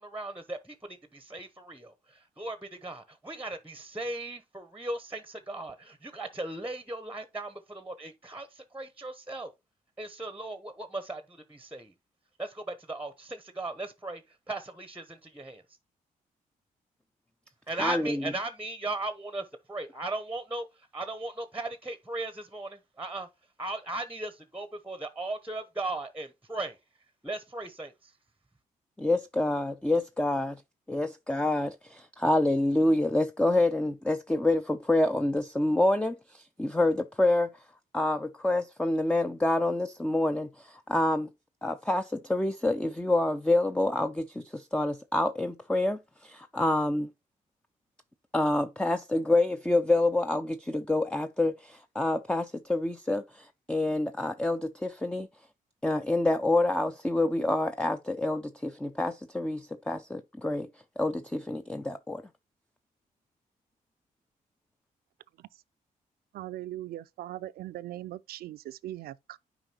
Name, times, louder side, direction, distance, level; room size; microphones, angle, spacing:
voice 1, 0.0-9.5 10.0-11.9 12.4-15.6 17.7-23.3 23.6-26.8 27.2-28.1, right 2 dB, 10° right, 0.9 m, -37 dB
voice 2, 17.8-18.2 29.0-30.6 30.9-37.5 37.9-41.3 41.6-47.1 48.3-55.3 55.8-60.7 61.0-62.2, left 2 dB, 5° left, 0.5 m, -27 dB
voice 3, 66.3-69.4, right 14 dB, 85° right, 0.4 m, -40 dB
9.0 x 4.9 x 2.9 m
cardioid pair, 75°, 15 cm